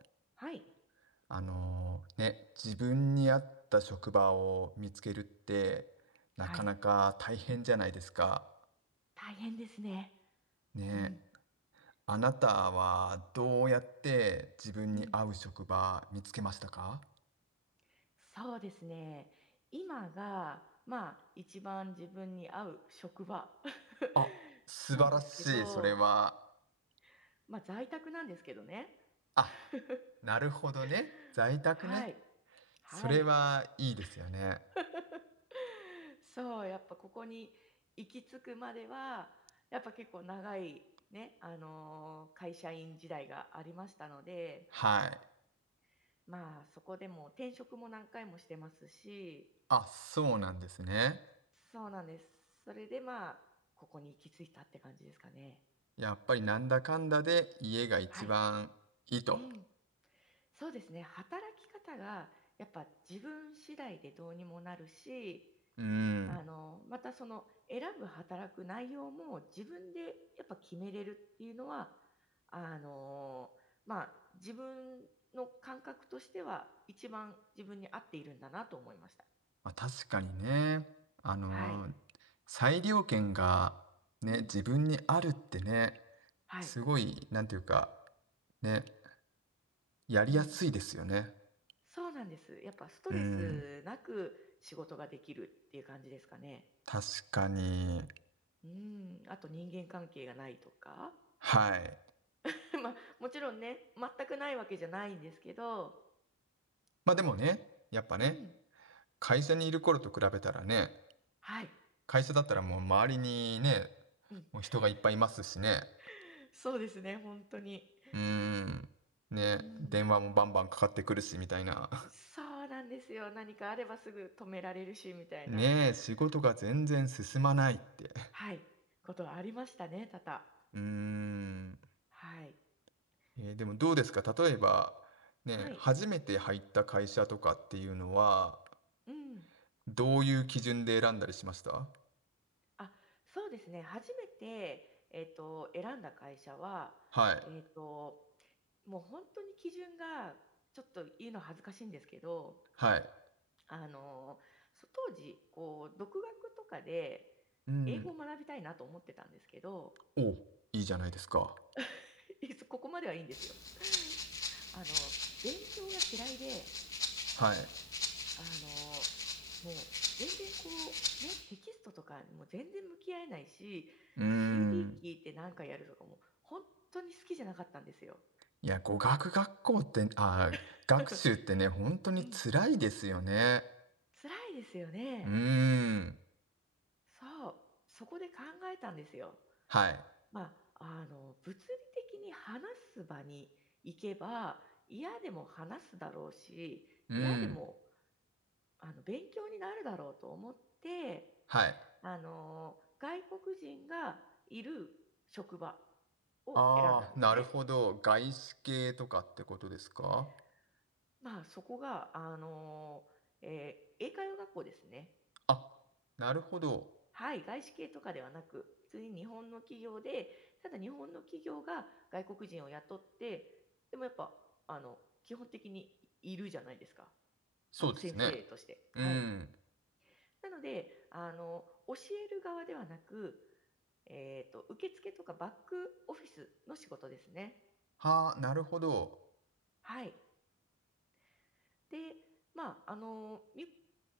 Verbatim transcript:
はい。あの、ね、自分に合った職場を見つけるって、なはい。かなか大変じゃないですか。大変ですね。うん。ね。あなたはどうやって自分にうん。合う職場見つけましたか？そうですね。今が、まあ、一番自分に合う職場 あ、素晴らなんですけしい、それど、は。まあ、在宅なんですけどね。あ、なるほどね。在宅ね。はい。それはい。はいいですよね。そう、やっぱここに行き着くまでは、やっぱ結構長いね、あの、会社員時代がありましたので、はい。まあ、そこでも転職も何回もしてますし、あ、そうなんですね。そうなんです。それで、まあ、ここに行き着いたって感じですかね。やっぱりなんだかんだで家が一はい。番いいと。うん。そうですね。働き方がやっぱ自分次第でどうにもなるし、うーん。あの、またその選ぶ働く内容も自分でやっぱ決めれるっていうのは、あの、まあ、自分の感覚としては一番自分に合っているんだなと思いました。まあ、確かにね。あはい。の、裁量権がね、自分にあるってね、はい。すごい、なんていうか、ね、やりやうん。すいですよね。そうなんです。やっぱストうーレん、スなく仕事ができるっていう感じですかね。確かに。うん、あと人間関係がないとか。はい。まあ、もちろんね、全くないわけじゃないんですけど、ま、でもね、やっぱね、うん、会社にいる頃と比べたらね、はい。会社だったらもう周りにね、うん。もう人がいっぱいいますしね。そうですね、ほんとに。うーん。ね、うん。電話もバンバンかかってくるしみたいな。そうなんですよ。何かあればすぐ止められるしみたいな、ねえ、仕事が全然進まないって。はい、ことはありましたね、多々。うーん。はい。えーでもどうですか？例えば、ね、はい。初めて入った会社とかっていうのは、うん。どういう基準で選んだりしました？あ、そうですね。初めて、えっと、選んだ会社は、はい。えっと、もうほんとに基準がちょっと言うの恥ずかしいんですけど、はい。あの、そ当時、こう、独学とかで英語をうん。学びたいなと思ってたんですけど、お、いいじゃないですか。いつここまではいいんですよ。あの、勉強が嫌いで、はい。あの、もう全然こう、ね、テキストとかもう全然向き合えないし、うー シーディー ん。聞いてなんかやるとかもほんとに好きじゃなかったんですよ。いや、語学学校って、あー学習ってね、ほんとにうん、辛いですよね。辛いですようーね。ん。そう、そこで考えたんですよ。はい。まあ、あの、物理的に話す場に行けば、嫌でも話すだろうし、う嫌でん。も、あの、勉強になるだろうと思って、はい。あの、外国人がいる職場を選んだああ、なるんですね。ほど。外資系とかってことですか？まあ、そこが、あの、えー英会話学校ですね。あ、なるほど。はい、外資系とかではなく、普通に日本の企業で、ただ日本の企業が外国人を雇って、でもやっぱ、あの、基本的にいるじゃないですか。あの、先そうですね。生として。うはい。ん。なので、あの、教える側ではなく、えっと、受付とかバックオフィスの仕事ですね。はあ、なるほど。はい。で、まあ、あの、み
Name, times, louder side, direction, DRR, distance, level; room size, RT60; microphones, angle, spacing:
voice 1, 1.3-3.4 3.7-5.8 6.4-8.4 10.7-11.1 12.1-17.0 24.2-24.3 24.7-26.3 29.4-29.5 30.3-31.1 31.4-32.0 33.0-34.6 44.7-45.2 49.7-51.2 56.0-58.7 59.1-59.4 65.8-66.4 79.6-80.9 81.2-81.9 82.5-83.7 84.2-85.9 86.7-87.9 88.6-88.8 90.1-91.3 93.1-93.6 96.9-98.1 101.4-102.0 107.1-107.6 107.9-108.3 109.2-110.9 112.1-113.9 114.5-115.8 118.1-118.9 119.3-122.1 125.5-128.3 130.7-131.8 133.4-134.9 135.5-138.6 139.9-141.9 147.1-147.5 152.8-153.1 157.7-158.0 160.2-160.4 160.7-161.5 167.4-167.7 174.2-174.9 178.6-180.6 180.9-183.6 185.2-186.2 189.7-190.0 197.1-197.6 201.5-201.7 206.5-210.3 215.5-215.6 216.2-216.8 227.7-228.3 228.9-229.5 238.0-239.1, right 4 dB, 70° right, 17 dB, 1.0 m, -32 dB
voice 2, 9.2-10.1 10.9-11.2 14.9-15.2 18.2-20.6 20.9-24.5 24.9-25.1 25.5-25.9 27.0-28.9 29.4-30.1 30.8-31.4 31.8-32.1 32.8-33.2 34.0-34.2 34.7-35.2 35.5-40.8 41.1-44.6 46.3-49.4 51.6-52.3 52.7-53.4 53.8-55.6 58.1-58.3 59.3-59.6 60.1-62.3 62.6-65.4 66.3-71.9 72.5-73.5 73.9-75.1 75.3-76.7 77.0-79.1 81.5-81.8 84.3-84.5 86.5-86.7 90.3-90.5 91.9-96.6 98.6-101.1 102.4-105.9 107.1-107.3 108.2-108.5 111.4-111.7 114.3-114.8 116.0-118.3 119.5-120.1 122.0-126.0 128.3-128.6 129.0-130.4 132.1-132.5 135.5-135.8 139.1-139.5 142.8-144.8 145.1-146.9 147.4-148.5 148.8-150.3 150.7-152.6 153.7-157.2 157.9-159.9 161.7-165.1 165.4-166.7 168.4-169.1 169.6-169.9 170.2-176.6 176.9-178.2 180.5-181.4 182.2-182.4 184.1-185.3 187.1-187.6 187.9-189.4 190.3-190.5 190.8-193.5 193.8-196.8 197.1-197.7 198.8-200.6 200.8-201.2 202.0-202.7 203.0-204.2 204.5-204.9 205.3-205.8 206.5-207.5 211.2-213.0 213.4-215.1 217.1-218.6 218.9-223.4 223.9-224.3 224.7-225.0 225.2-225.9 226.2-227.1 227.8-228.6 229.0-229.2 230.0-233.3 234.1-237.5 239.8-240.1 241.9-242.1 242.5-243.7, equal, ahead, 6 dB, 1.7 m, -47 dB
Rattle (instrument), 163.3-171.4, left 3 dB, 15° left, 2.6 m, -40 dB
27.5 x 21.0 x 9.9 m, 0.71 s
head